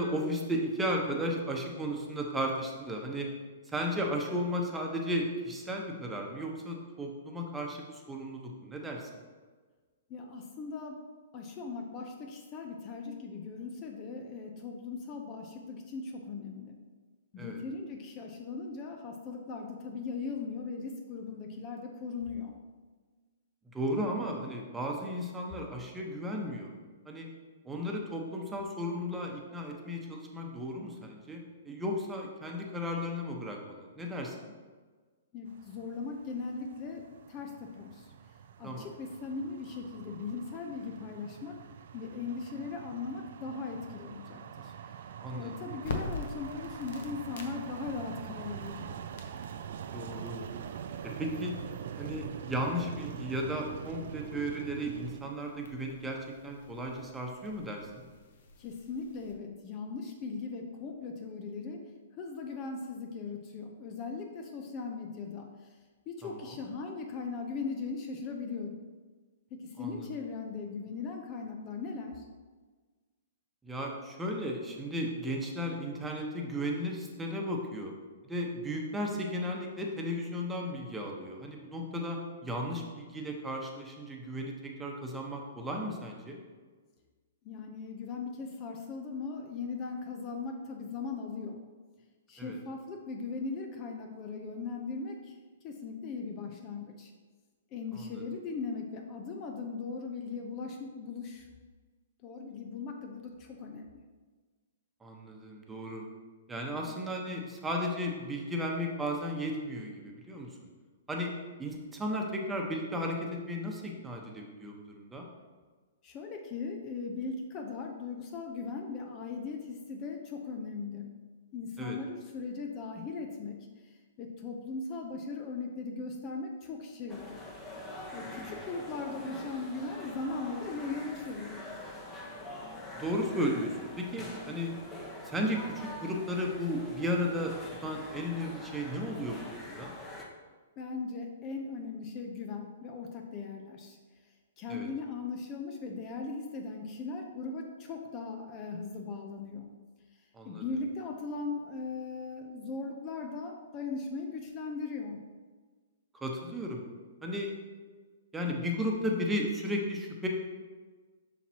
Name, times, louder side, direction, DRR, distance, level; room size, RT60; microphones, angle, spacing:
voice 1, 0.0-3.3 3.7-9.1 17.4-17.6 23.7-26.7 27.1-27.3 27.6-34.5 38.6-38.9 45.2-45.5 49.9-50.5 51.0-51.5 52.0-58.1 66.2-66.6 69.8-70.1 73.6-77.9 78.2-86.4 92.4-92.6 97.9-98.2 105.0-106.1 106.5-110.5 111.1-111.3 111.6-115.3 121.8-122.0 128.2-128.5 132.9-134.7 135.2-139.9 144.7-144.9 150.3-150.6 156.2-156.8 157.2-157.6 158.3-160.3, equal, 10° right, 0 dB, 1.1 m, -35 dB
voice 2, 10.1-11.0 11.3-16.7 17.3-22.5 35.3-38.1 38.6-41.6 41.9-44.7 45.3-49.0 58.6-61.9 62.1-65.7 66.1-68.8 69.5-72.3 87.4-91.6 92.3-95.4 95.6-97.1 97.7-101.5 102.2-104.0 116.0-121.1 121.5-127.4 128.1-131.6 140.8-144.0 144.6-149.7 150.4-155.2, left 4 dB, 35° left, 3 dB, 0.7 m, -39 dB
sound 1, 35.5-55.2, right 8 dB, 60° right, 0.3 m, -44 dB
sound 2, 45.8-59.3, left 3 dB, 60° left, 1.0 m, -46 dB
sound 3, 127.1-140.3, left 1 dB, 15° left, 1.1 m, -45 dB
7.1 x 5.9 x 2.9 m, 1.4 s
figure-of-eight pair, 120°, 0 cm